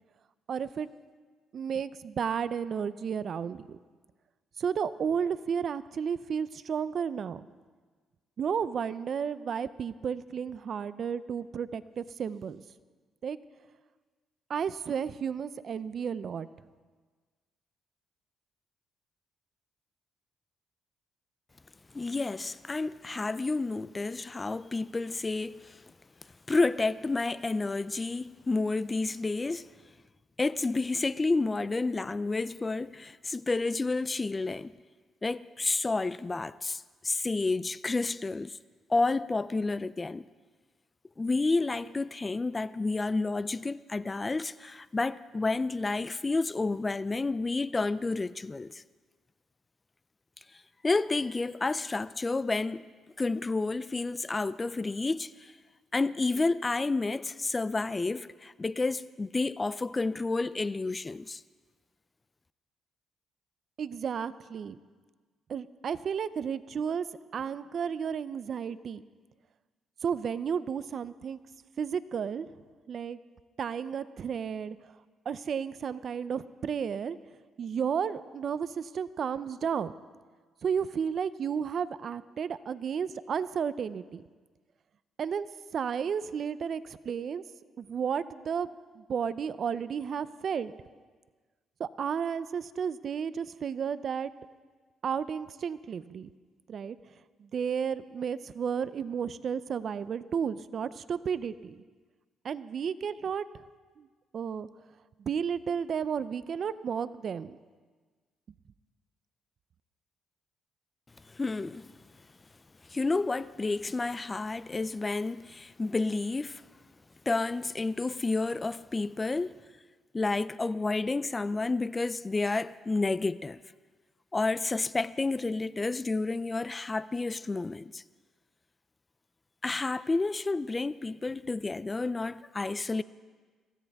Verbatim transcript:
or if it makes bad energy around you. So the old fear actually feels stronger now. No wonder why people cling harder to protective symbols. Like, I swear humans envy a lot. Yes, and have you noticed how people say protect my energy more these days? It's basically modern language for spiritual shielding, like salt baths, sage, crystals, all popular again. We like to think that we are logical adults, but when life feels overwhelming, we turn to rituals. You know, they give us structure when control feels out of reach, and evil eye myths survived because they offer control illusions. Exactly. R- I feel like rituals anchor your anxiety. So when you do something s- physical, like tying a thread or saying some kind of prayer, your nervous system calms down. So you feel like you have acted against uncertainty. And then science later explains what the body already have felt. So our ancestors, they just figured that out instinctively, right? Their myths were emotional survival tools, not stupidity. And we cannot uh, belittle them, or we cannot mock them. You know what breaks my heart is when belief turns into fear of people, like avoiding someone because they are negative, or suspecting relatives during your happiest moments. Happiness should bring people together, not isolate.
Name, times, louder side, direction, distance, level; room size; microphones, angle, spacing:
voice 1, 0.5-0.9 1.5-3.8 4.6-7.5 8.4-12.6 13.2-13.4 14.5-16.5 63.8-64.8 65.5-67.1 67.3-69.0 70.0-71.4 71.8-72.5 72.9-73.2 73.6-74.8 75.3-77.2 77.6-79.9 80.6-84.2 85.2-85.5 85.7-87.4 87.8-88.7 89.0-90.7 91.8-94.3 95.0-96.3 96.7-97.0 97.4-101.8 102.4-103.4 104.0-104.1 104.3-104.7 105.2-107.6, right 7 dB, 55° right, 0.5 m, -32 dB
voice 2, 21.9-25.8 26.5-29.7 30.4-34.7 35.2-38.6 38.9-40.3 41.2-48.8 50.8-52.9 53.2-55.5 55.9-61.4 111.3-111.9 112.9-116.6 117.3-119.6 120.1-123.6 124.3-128.0 129.6-133.0, left 3 dB, 25° left, 0.4 m, -30 dB
22.5 x 16.0 x 3.6 m
cardioid pair, 90°, 0 cm